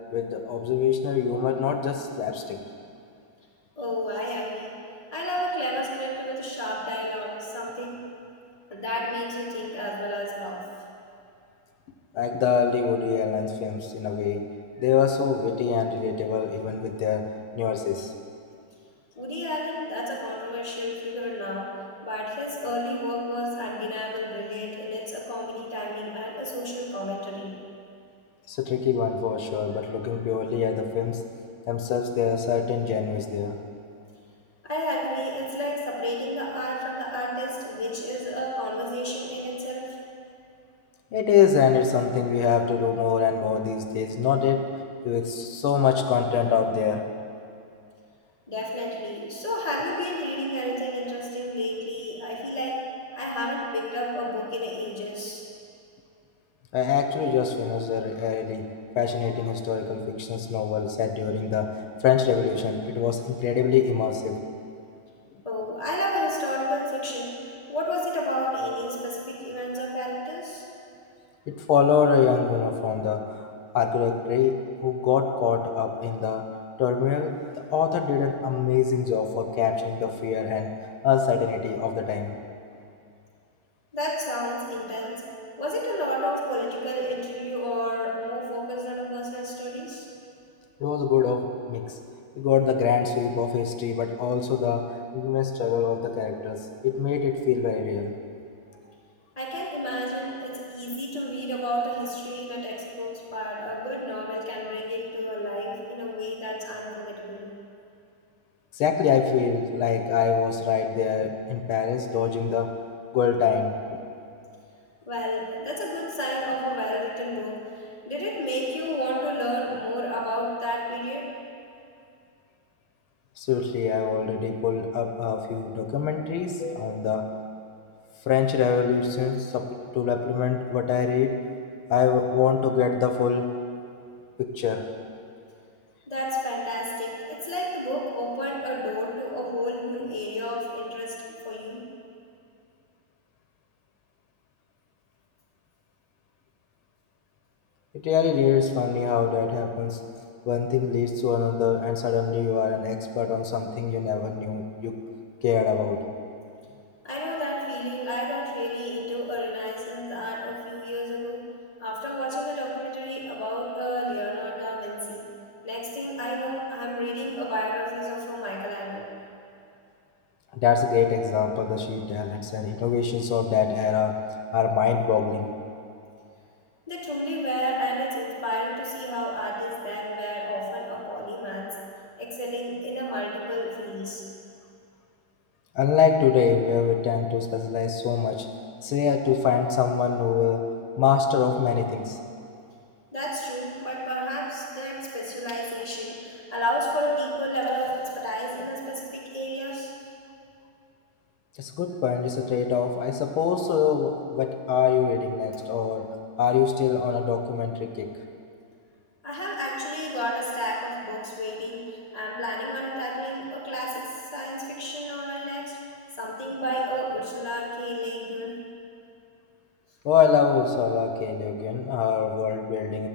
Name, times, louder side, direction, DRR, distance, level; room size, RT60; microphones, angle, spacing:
voice 1, 0.1-2.6 12.1-14.5 14.8-18.1 28.5-31.2 31.7-33.6 41.1-44.6 45.0-47.0 56.7-58.6 59.0-64.4 71.5-76.4 76.8-77.4 77.7-80.7 81.0-82.3 90.8-92.0 92.4-98.1 108.7-112.7 113.1-113.7 123.4-127.3 128.3-131.4 131.9-133.5 134.4-134.9 147.9-150.0 150.5-154.9 155.4-156.0 170.5-174.2 174.5-175.5 185.7-188.5 188.8-190.6 191.0-192.2 201.6-206.1 206.4-208.1 220.0-223.1, left 7 dB, 85° left, 6 dB, 1.7 m, -24 dB
voice 2, 3.8-4.8 5.1-8.0 8.7-10.7 19.2-21.7 22.0-27.5 34.6-40.0 48.5-52.8 53.1-55.4 65.4-67.3 67.7-70.6 83.9-85.2 85.6-90.1 99.4-107.5 115.0-121.3 136.1-141.2 141.4-141.8 157.0-161.4 161.8-165.3 165.6-169.1 176.9-181.7 182.2-184.2 193.1-199.9 209.2-214.1 214.3-215.8 216.2-218.6, equal, 15° left, -5 dB, 2.8 m, -31 dB
13.5 x 7.2 x 9.0 m, 2.5 s
omnidirectional pair, 2.2 m